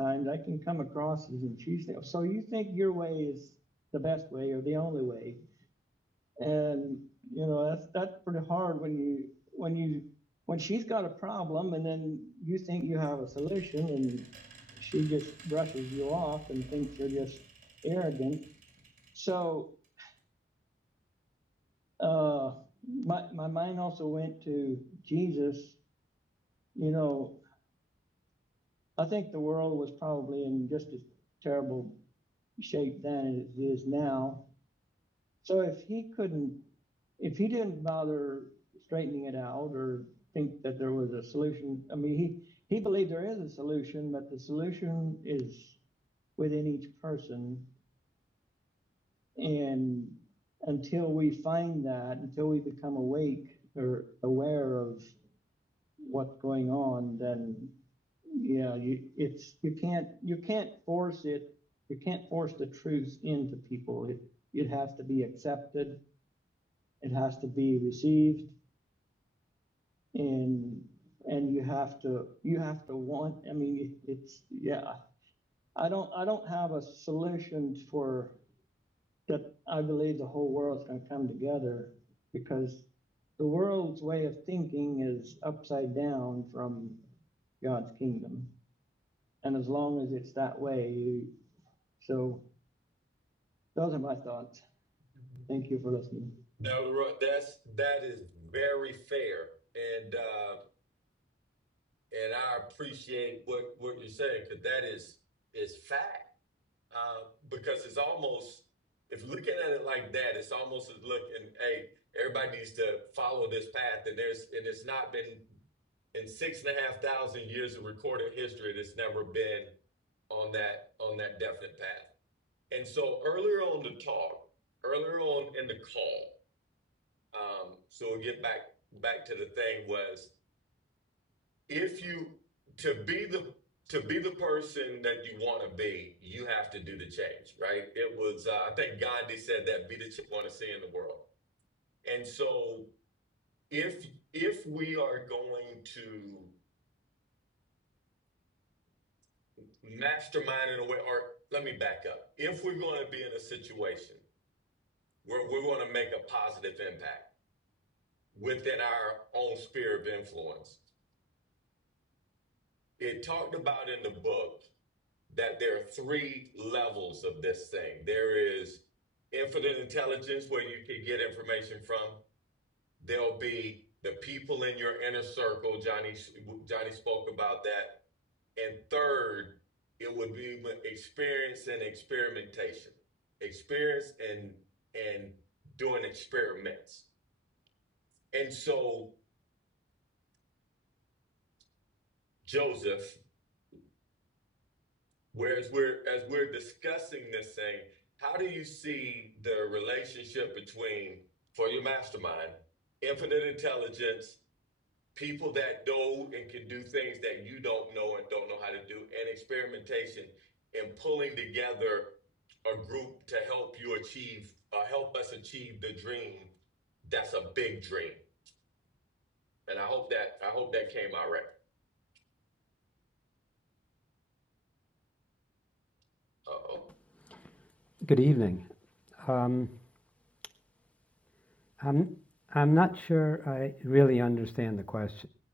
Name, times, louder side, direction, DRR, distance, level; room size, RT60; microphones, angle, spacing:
voice 1, 0.0-3.4 3.9-5.4 6.4-10.0 10.5-14.3 14.8-17.4 17.8-18.4 19.1-19.6 20.0-20.1 22.0-22.6 22.8-25.7 26.7-27.3 29.0-31.0 31.4-31.9 32.6-34.4 35.4-36.5 37.2-38.5 38.9-40.1 40.3-42.3 42.7-45.7 46.4-47.7 49.4-50.1 50.6-53.4 53.7-55.1 56.0-57.7 58.2-61.4 62.0-64.2 64.5-66.0 67.0-68.4 70.1-70.8 71.2-75.0 75.8-78.3 79.3-79.4 79.7-81.9 82.5-82.7 83.4-87.0 87.6-88.5 89.4-91.3 92.0-92.4 93.8-94.5 95.5-96.3, right 1 dB, 20° right, 7 dB, 1.4 m, -33 dB
sound 1, 12.6-19.5 19.8-19.9 20.2-20.3, right 3 dB, 50° right, 5.8 m, -54 dB
voice 2, 95.2-95.5 96.6-99.5 99.7-100.6 102.1-105.1 105.5-106.2 106.9-108.6 109.1-111.8 112.1-115.4 116.1-119.7 120.3-122.0 122.7-124.3 124.8-126.3 127.3-128.6 128.9-130.3 131.7-132.3 132.8-133.4 133.9-141.1 142.0-142.8 143.7-146.5 149.8-151.2 151.5-154.1 155.2-157.2 158.4-160.7 163.0-164.5 165.4-168.8 169.3-172.1 173.0-173.7 174.0-177.9 178.6-179.5 180.0-182.9 183.4-184.5 184.9-185.3 185.8-187.0 188.3-189.0 192.5-193.1 195.3-197.8 198.2-201.2 201.5-202.5 203.0-204.3 205.2-210.3 210.7-212.0 212.6-214.4 214.7-216.5 217.1-218.1 219.7-221.4 226.5-226.8, right 2 dB, 90° right, 6 dB, 3.6 m, -34 dB
voice 3, 228.1-228.6 229.2-229.7 231.8-232.1 232.5-235.3, equal, 10° left, 11 dB, 0.7 m, -27 dB
22.5 x 19.5 x 2.4 m, 0.37 s
head